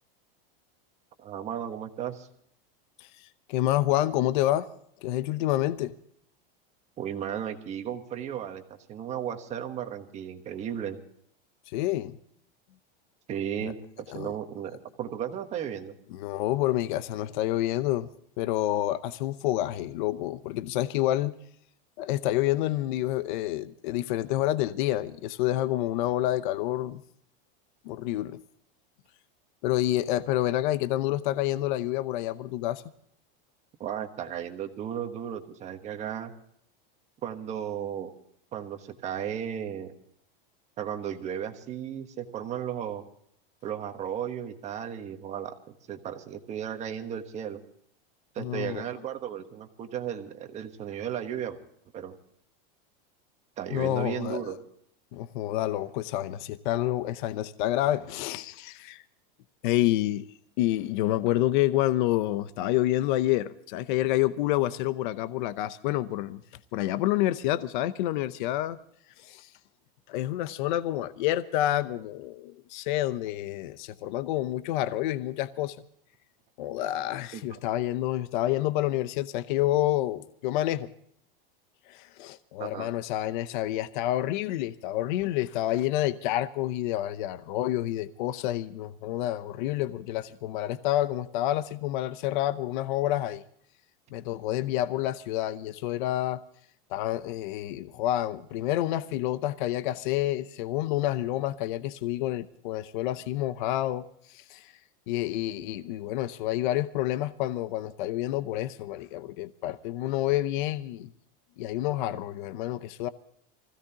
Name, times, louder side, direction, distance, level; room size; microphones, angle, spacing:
voice 1, 1.2-2.3 7.0-8.6 8.9-11.0 13.3-15.9 33.8-36.3 37.2-38.1 38.5-39.9 40.8-43.0 43.6-47.6 48.3-51.6 51.9-52.2 53.6-54.6 77.3-77.6 82.6-82.9, right 9 dB, 25° right, 1.3 m, -35 dB
voice 2, 3.0-4.7 5.0-5.9 11.7-12.2 13.6-13.7 14.1-14.3 16.1-18.1 18.4-21.3 22.0-27.0 27.8-28.4 29.6-32.8 48.4-48.8 53.7-54.4 55.1-59.0 59.6-60.3 60.6-66.4 66.7-68.8 69.2-69.5 70.1-75.8 76.6-80.9 81.9-93.4 94.1-96.4 96.9-104.7 105.1-111.1 111.6-113.1, left 14 dB, 55° left, 0.8 m, -28 dB
24.5 x 16.0 x 2.9 m
supercardioid pair, 170°, 29 cm